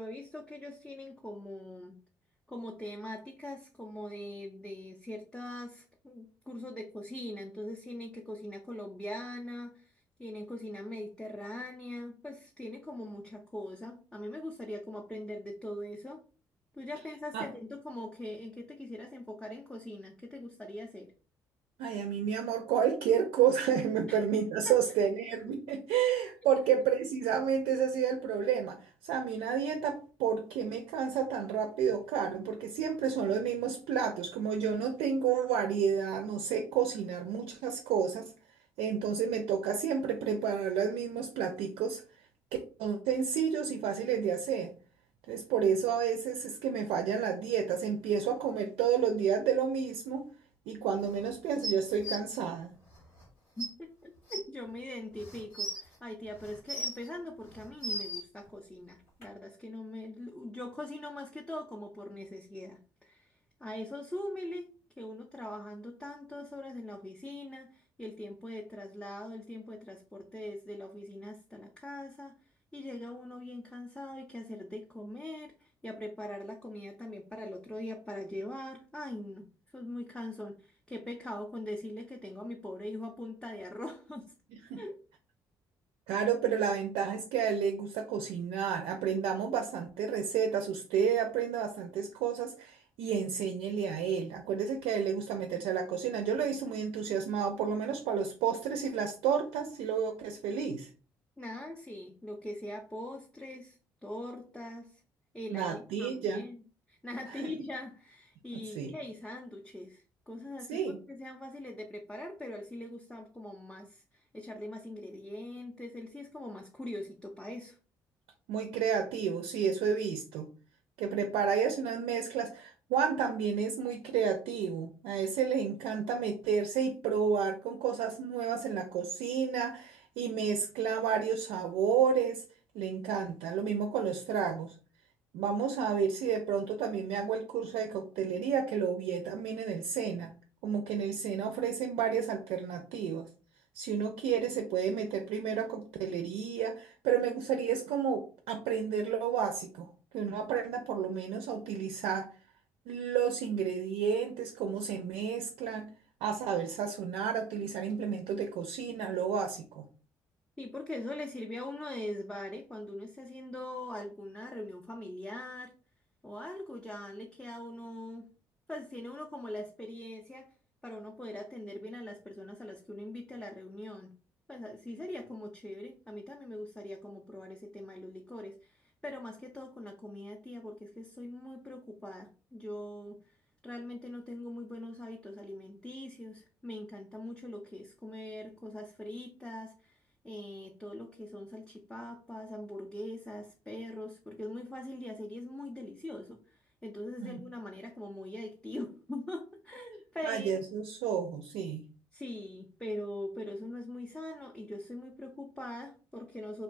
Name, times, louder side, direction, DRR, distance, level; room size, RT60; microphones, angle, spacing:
voice 1, 0.0-2.0 2.5-9.9 10.2-16.2 16.7-21.1 24.1-24.2 24.7-24.8 53.6-64.7 65.0-72.4 72.7-79.5 79.7-84.3 84.8-84.9 101.4-105.0 105.3-106.6 106.9-110.8 111.1-117.8 160.6-165.7 166.2-168.3 168.7-170.5 170.8-174.1 174.5-183.2 183.6-190.0 190.2-200.6 202.1-206.6, left 1 dB, 10° left, 0 dB, 0.5 m, -42 dB
voice 2, 21.8-38.3 38.8-42.0 42.8-44.7 45.3-50.2 50.7-52.7 84.7-84.8 86.1-100.9 105.5-106.4 107.3-107.5 108.7-108.9 110.7-111.0 118.5-120.5 121.0-132.4 132.7-134.7 135.3-140.3 140.6-143.3 143.8-149.9 150.1-152.3 152.9-155.9 156.2-159.9 197.2-197.4 200.3-201.8, right 7 dB, 70° right, 5 dB, 0.4 m, -31 dB
sound 1, 51.6-52.2 53.2-53.3 53.6-53.7 54.3-54.4 55.2-55.8 56.4-57.1 57.6-58.2 59.2-59.3, equal, 80° left, 1.5 m, -35 dB
2.6 x 2.2 x 2.5 m, 0.37 s
hypercardioid pair, 50°, 10 cm